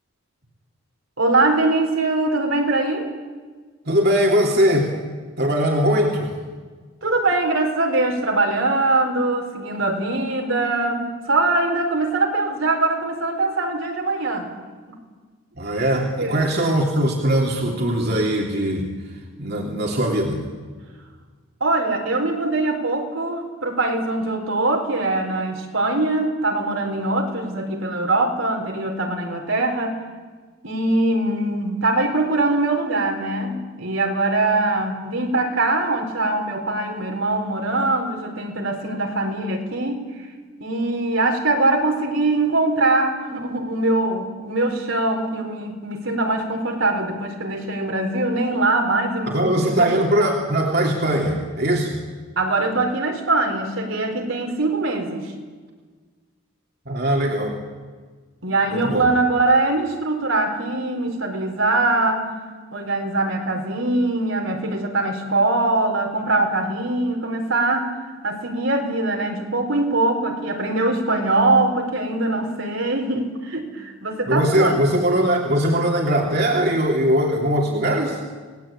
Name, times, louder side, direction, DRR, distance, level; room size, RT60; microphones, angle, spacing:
voice 1, 1.2-3.1 7.0-14.5 16.2-16.4 21.6-30.0 30.6-40.3 40.6-49.4 49.6-50.3 52.4-55.3 58.4-62.3 62.7-67.9 68.2-75.0, right 2 dB, 75° right, 2 dB, 4.4 m, -22 dB
voice 2, 3.9-4.9 5.4-6.3 15.6-18.9 19.4-20.4 49.3-52.0 56.9-57.6 58.7-59.1 74.3-78.2, equal, 50° right, 0 dB, 3.1 m, -20 dB
29.0 x 19.5 x 8.9 m, 1.5 s
head